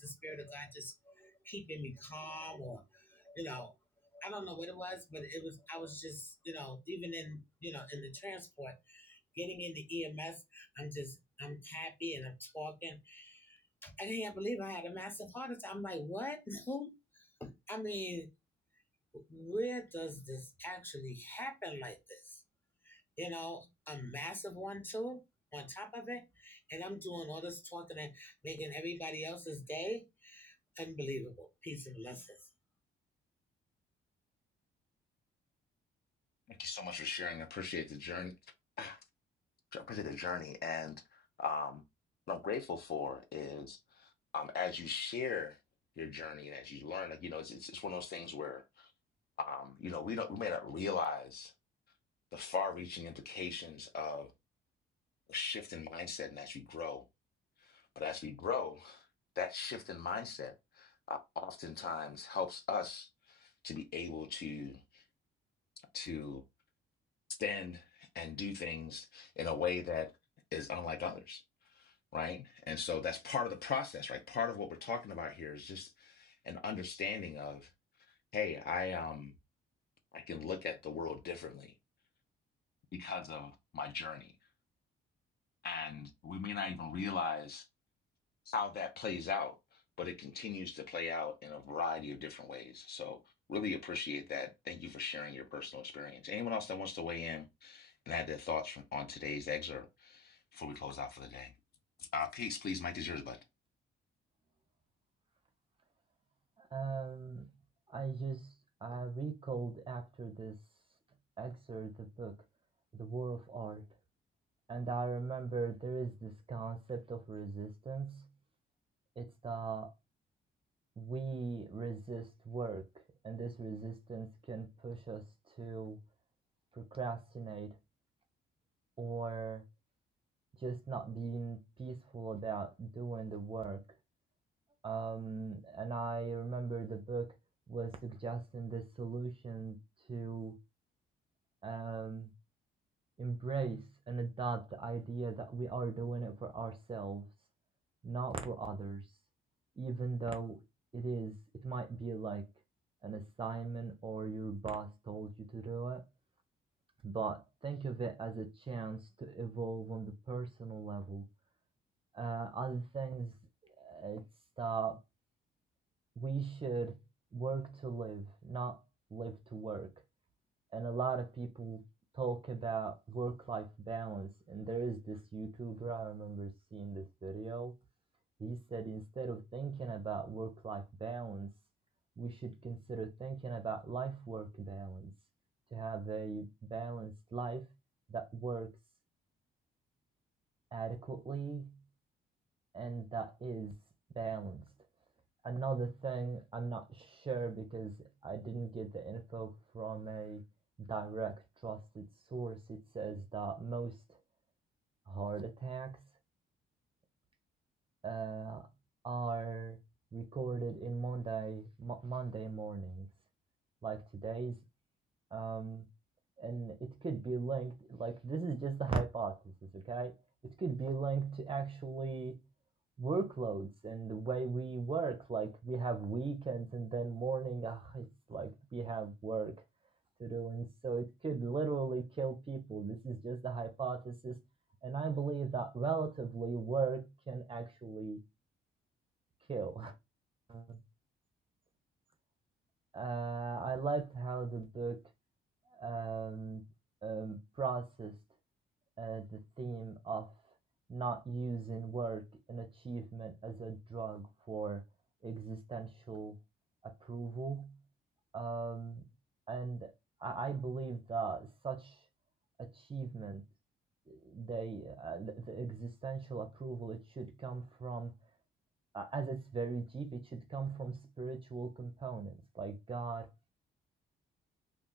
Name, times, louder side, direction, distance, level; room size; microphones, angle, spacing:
voice 1, 0.0-3.7 4.1-18.3 19.1-22.4 22.8-25.2 25.5-32.5, equal, 10° left, 0.8 m, -43 dB
voice 2, 36.5-38.3 38.8-39.0 39.7-41.8 42.3-45.6 46.0-48.9 49.4-51.5 52.3-54.3 55.3-57.1 57.7-59.0 59.4-65.0 65.9-66.4 67.4-70.1 70.5-71.4 71.8-77.7 78.3-79.3 80.1-81.7 82.9-84.3 85.6-87.7 88.5-89.6 90.0-93.2 93.5-101.5 102.0-103.4, left 5 dB, 50° left, 0.6 m, -39 dB
voice 3, 106.6-107.5 107.9-108.5 108.8-110.6 111.4-112.4 112.9-113.9 114.7-118.3 119.2-119.9 121.0-126.0 126.7-127.8 129.0-129.6 130.6-133.8 134.8-137.3 137.7-139.8 140.1-140.6 141.6-142.3 143.2-147.3 148.0-149.1 149.8-150.6 150.9-152.5 153.0-156.0 157.0-161.3 162.1-163.4 163.8-164.2 164.6-165.0 166.2-167.0 167.3-168.8 169.1-169.9 170.7-171.8 172.1-177.8 178.4-181.5 182.2-185.1 185.7-187.7 188.1-188.7 190.7-191.8 192.7-193.8 194.1-194.6 195.4-200.4 200.8-204.0 205.1-206.0 208.0-208.7 209.0-209.8 210.1-213.1 213.8-214.6 215.3-215.9 216.4-220.2 220.4-222.4 223.0-229.5 230.2-234.4 234.8-238.2 239.5-239.9 240.5-240.8 242.9-245.0 245.7-246.7 247.0-248.2 249.0-250.3 250.9-254.8 255.2-256.4 256.8-257.8 258.3-259.0 259.5-259.9 260.2-262.0 262.6-263.4 264.1-268.2 268.9-273.3, right 4 dB, 25° right, 0.5 m, -39 dB
2.3 x 2.2 x 3.7 m
cardioid pair, 90°, 20 cm